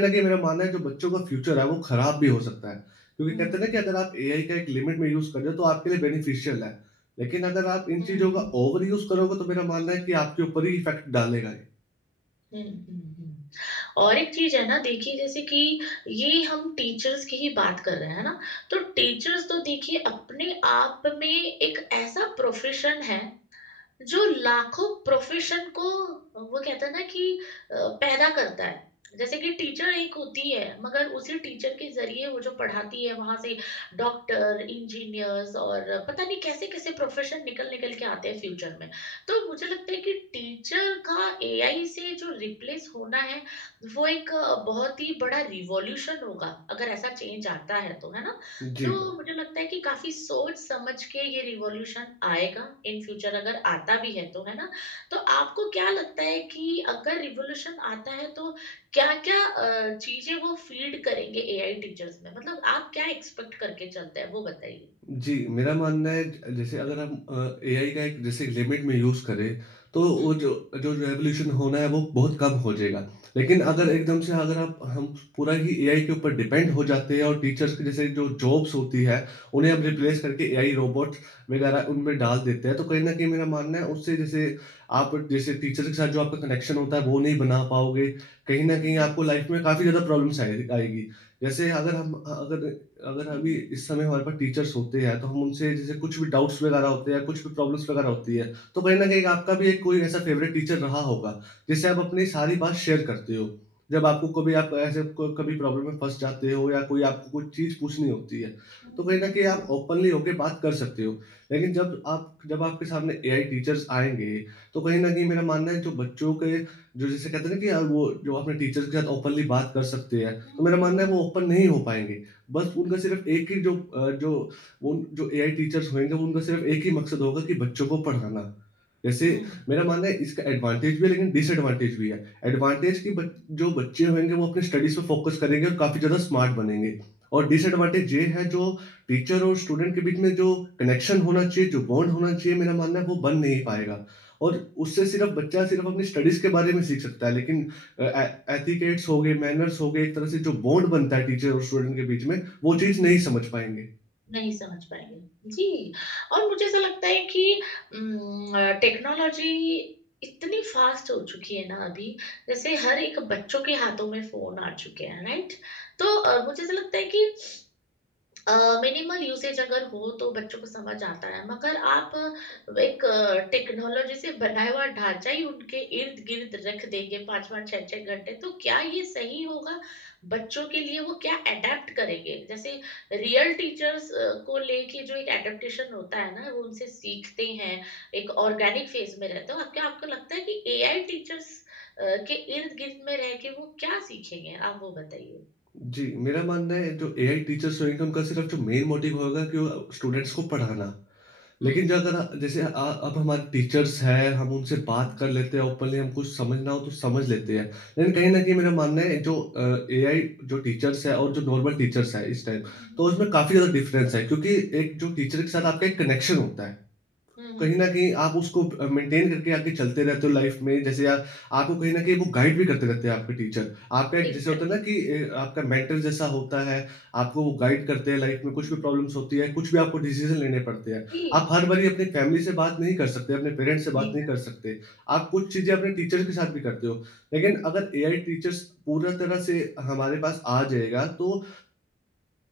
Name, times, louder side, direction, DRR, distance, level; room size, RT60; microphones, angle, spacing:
voice 1, 0.0-6.7 7.2-11.6 48.6-49.0 65.1-73.0 73.4-75.1 75.4-92.7 93.0-103.5 103.9-120.3 120.6-122.2 122.5-128.5 129.0-132.2 132.4-136.9 137.3-153.8 195.8-200.9 201.2-216.7 217.6-238.6 238.9-241.6, equal, 25° left, -1 dB, 1.8 m, -25 dB
voice 2, 3.3-3.8 8.0-8.5 12.5-28.8 29.1-63.3 63.6-64.8 70.2-70.3 73.7-73.9 79.7-80.1 88.8-89.0 93.3-93.6 98.2-98.4 108.8-109.7 120.4-121.1 129.2-129.5 133.3-133.4 143.5-143.9 152.7-153.2 154.3-159.8 160.4-167.6 168.5-195.4 201.6-201.8 204.9-205.1 207.2-207.7 212.5-213.0 215.4-215.7 217.4-217.8 224.2-224.3 228.5-228.8 231.1-231.6 233.9-234.1, left 1 dB, 45° left, 5 dB, 4.2 m, -28 dB
11.5 x 5.6 x 8.9 m, 0.34 s
head